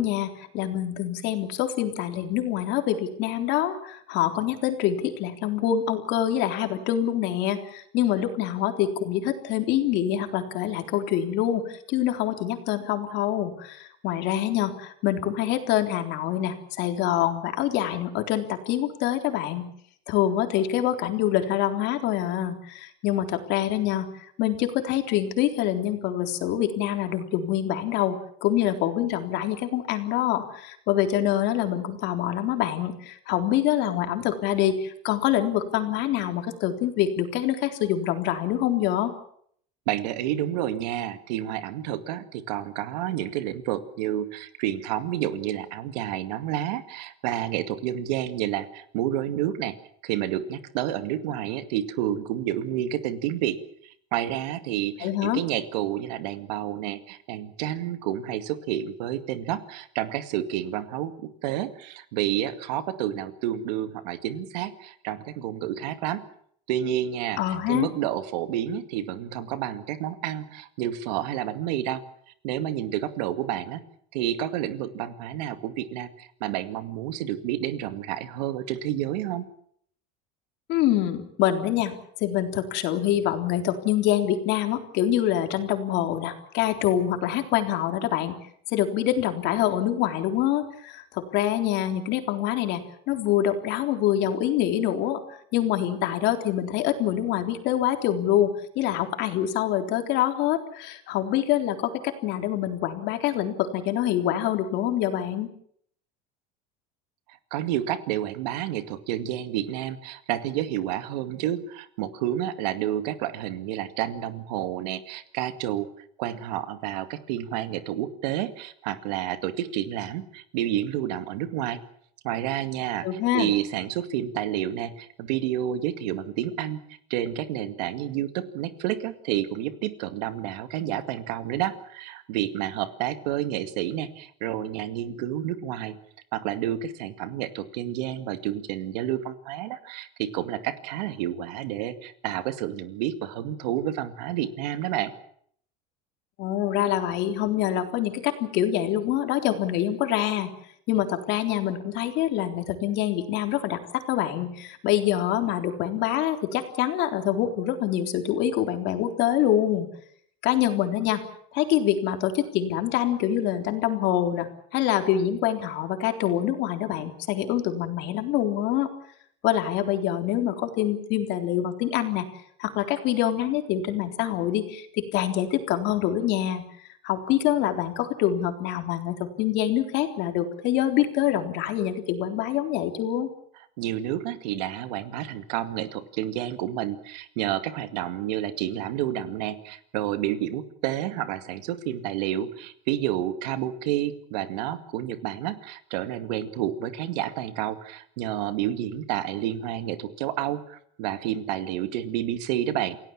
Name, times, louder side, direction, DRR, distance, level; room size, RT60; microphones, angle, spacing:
voice 1, 0.0-19.7 20.1-24.1 24.4-39.1 55.0-55.4 67.4-67.9 80.7-81.9 82.2-88.4 88.7-98.5 98.8-101.9 102.2-105.5 123.0-123.5 146.4-150.5 150.9-159.9 160.4-161.2 161.5-168.9 169.4-172.3 172.6-174.9 175.1-176.6 177.0-183.3, left 12 dB, 60° left, 5 dB, 3.7 m, -25 dB
voice 2, 39.9-49.7 50.0-53.6 53.8-66.2 66.7-67.4 67.7-72.0 72.4-73.8 74.1-79.5 107.5-115.9 116.2-121.8 122.2-126.8 127.1-136.0 136.3-145.1 183.8-203.0, right 12 dB, 85° right, 10 dB, 2.2 m, -30 dB
28.0 x 17.5 x 7.3 m, 0.64 s
supercardioid pair, 135°, 20 cm